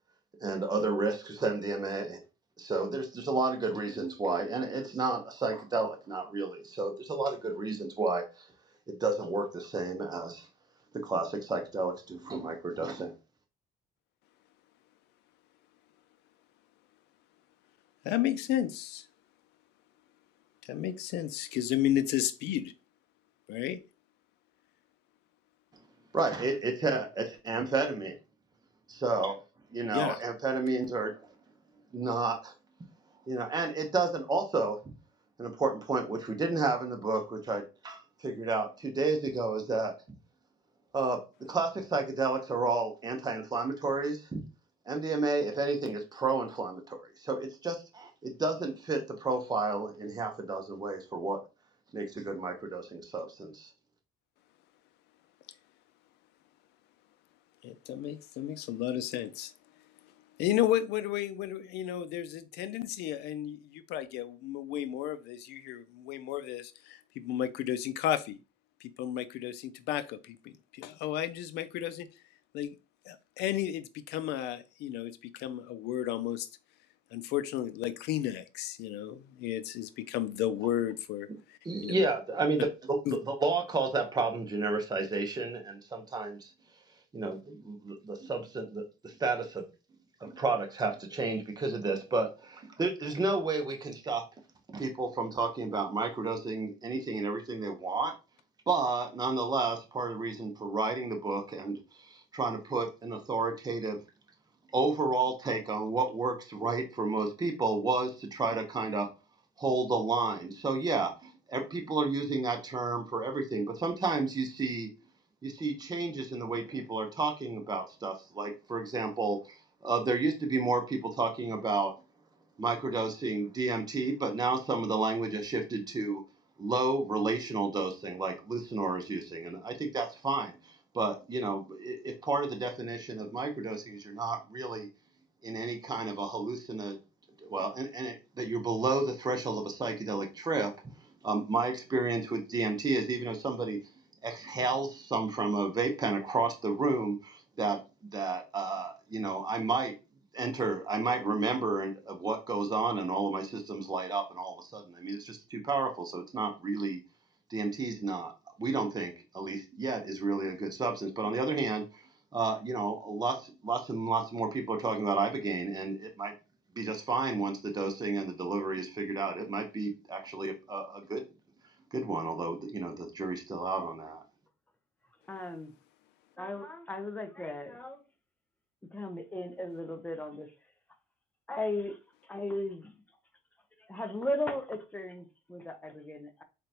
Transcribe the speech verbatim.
and other risks with M D M A. So there's there's a lot of good reasons why, and it's not a psychedelic, not really. So there's a lot of good reasons why it doesn't work the same as the classic psychedelics do for microdosing. That makes sense. That makes sense, because I mean it's a speed, right? Right. It, it's a it's amphetamine. So you know, yeah. amphetamines are not, you know, and it doesn't. Also, an important point which we didn't have in the book, which I figured out two days ago, is that uh, the classic psychedelics are all anti-inflammatories. M D M A, if anything, is pro-inflammatory. So it's just, it doesn't fit the profile in half a dozen ways for what makes a good microdosing substance. Yeah, that makes that makes a lot of sense. And you know what? When we, when you know, there's a tendency, and you probably get way more of this. You hear way more of this. People microdosing coffee. People microdosing tobacco. People, people oh, I'm just microdosing. Like, and it's become a, you know, it's become a word almost, unfortunately, like Kleenex. You know, it's it's become the word for. You know, yeah, I mean, the, the the law calls that problem genericization, and sometimes, you know, the, the substance, the, the status of, of products have to change because of this. But there, there's no way we can stop people from talking about microdosing anything and everything they want. But nonetheless, part of the reason for writing the book and trying to put an authoritative overall take on what works right for most people was to try to kind of hold the line. So yeah, people are using that term for everything, but sometimes you see you see changes in the way people are talking about stuff. Like, for example, uh, there used to be more people talking about microdosing D M T, but now some of the language has shifted to low relational dosing, like Lucinor is using, and I think that's fine. But, you know, if part of the definition of microdosing is you're not really in any kind of a hallucinate, well, and, and it, that you're below the threshold of a psychedelic trip, um, my experience with D M T is even if somebody exhales some from a vape pen across the room, that, that uh, you know, I might enter, I might remember and, of what goes on and all of my systems light up and all of a sudden, I mean, it's just too powerful. So it's not really, D M T is not, we don't think, at least yet, is really a good substance. But on the other hand, uh, you know, lots, lots and lots more people are talking about Ibogaine, and it might be just fine once the dosing and the delivery is figured out. It might be actually a, a good, good one, although, you know, the jury's still out on that. Um, I I would like to come in a little bit on this. I I have little experience with the Ibogaine.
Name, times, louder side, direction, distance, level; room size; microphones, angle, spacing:
voice 1, 0.4-2.2 2.6-8.3 8.9-10.5 10.9-13.1 26.1-28.1 28.9-29.4 29.7-31.2 31.9-32.5 33.3-34.9 35.4-40.2 40.9-44.4 44.9-51.4 51.9-53.7 81.6-86.5 87.1-89.7 90.2-94.2 94.7-98.1 98.7-104.0 104.7-109.1 109.6-114.9 115.4-119.5 119.8-121.9 122.6-126.2 126.6-130.5 130.9-134.9 135.4-137.0 137.4-140.7 141.2-143.8 144.2-147.8 148.1-149.9 150.3-157.0 157.5-158.3 158.6-161.8 162.3-166.3 166.8-171.2 171.9-174.2, right 3 dB, 25° right, 1.0 m, -31 dB
voice 2, 18.0-19.0 20.6-22.7 23.5-23.8 29.9-30.2 57.6-59.5 60.4-68.4 68.8-72.1 72.5-72.7 73.1-76.5 77.1-81.3 81.8-81.9 83.1-83.2, left 12 dB, 80° left, 0.4 m, -33 dB
voice 3, 175.3-175.7 176.4-178.0 178.9-180.5 181.5-182.9 183.8-186.4, left 1 dB, 10° left, 0.7 m, -37 dB
3.8 x 3.3 x 2.9 m
cardioid pair, 110°, 17 cm